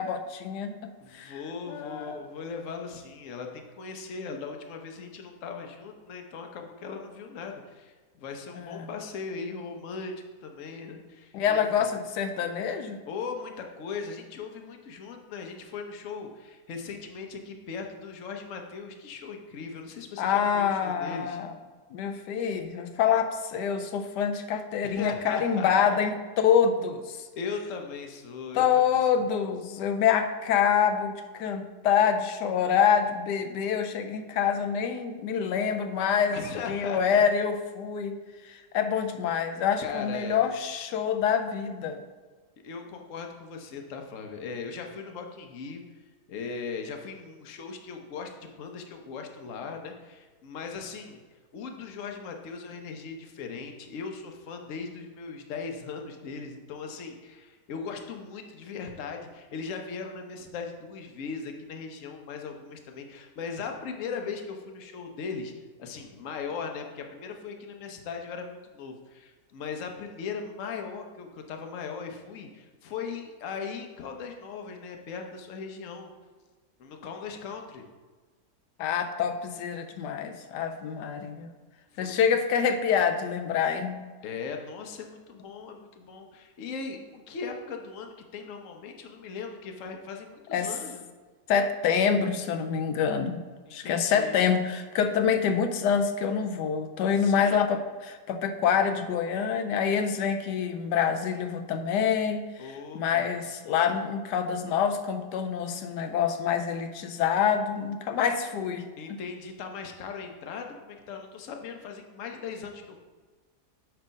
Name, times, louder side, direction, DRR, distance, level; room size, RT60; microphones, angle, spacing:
voice 1, 0.0-1.4 1.7-2.3 8.5-8.9 11.3-13.0 20.2-21.5 21.9-27.3 28.5-36.4 36.7-38.1 38.4-42.0 78.8-81.5 82.0-84.0 90.5-90.7 91.5-93.4 93.7-108.9, left 7 dB, 85° left, 7 dB, 1.2 m, -26 dB
voice 2, 1.0-10.2 10.4-11.9 13.1-21.4 24.8-26.0 27.3-28.7 36.3-37.2 39.8-40.4 42.6-45.8 46.3-51.2 51.5-65.5 65.8-76.1 76.8-77.9 81.9-82.2 84.2-91.0 93.7-94.4 97.1-97.6 102.6-103.3 109.0-113.0, left 5 dB, 55° left, 4 dB, 1.1 m, -38 dB
9.1 x 3.3 x 5.2 m, 1.4 s
omnidirectional pair, 1.8 m